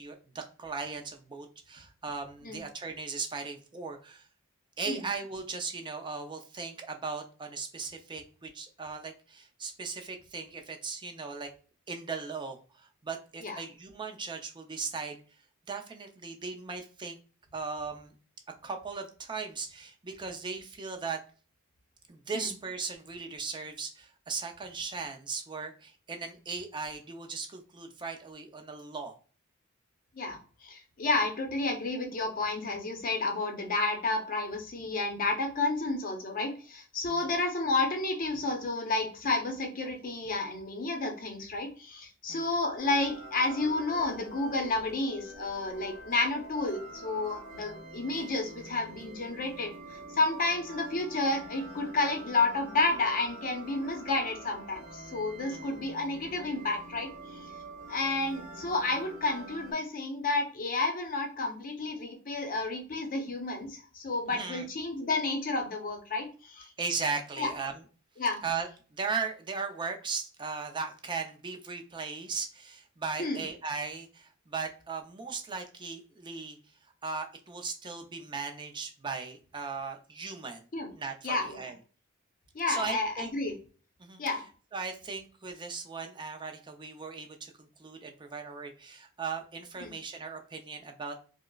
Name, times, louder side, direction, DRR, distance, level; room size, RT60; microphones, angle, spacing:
voice 1, 0.0-4.3 4.8-11.5 11.9-15.2 15.7-17.2 17.5-18.1 18.6-21.2 22.1-29.2 37.1-37.3 42.3-42.5 55.5-55.8 64.3-64.7 66.8-67.7 68.4-76.6 77.0-80.6 80.9-81.7 82.7-83.3 84.0-84.2 84.7-91.1, right 4 dB, 20° right, 4 dB, 0.5 m, -38 dB
voice 2, 30.2-57.5 57.9-66.7 67.4-67.5 68.2-68.4 73.2-73.4 80.7-80.9 81.2-81.6 82.5-83.5 84.2-84.4 89.8-89.9, left 2 dB, 40° left, 3 dB, 0.6 m, -31 dB
sound 1, 42.8-59.7, right 2 dB, 75° right, 1.1 m, -46 dB
4.7 x 2.0 x 2.3 m, 0.38 s
head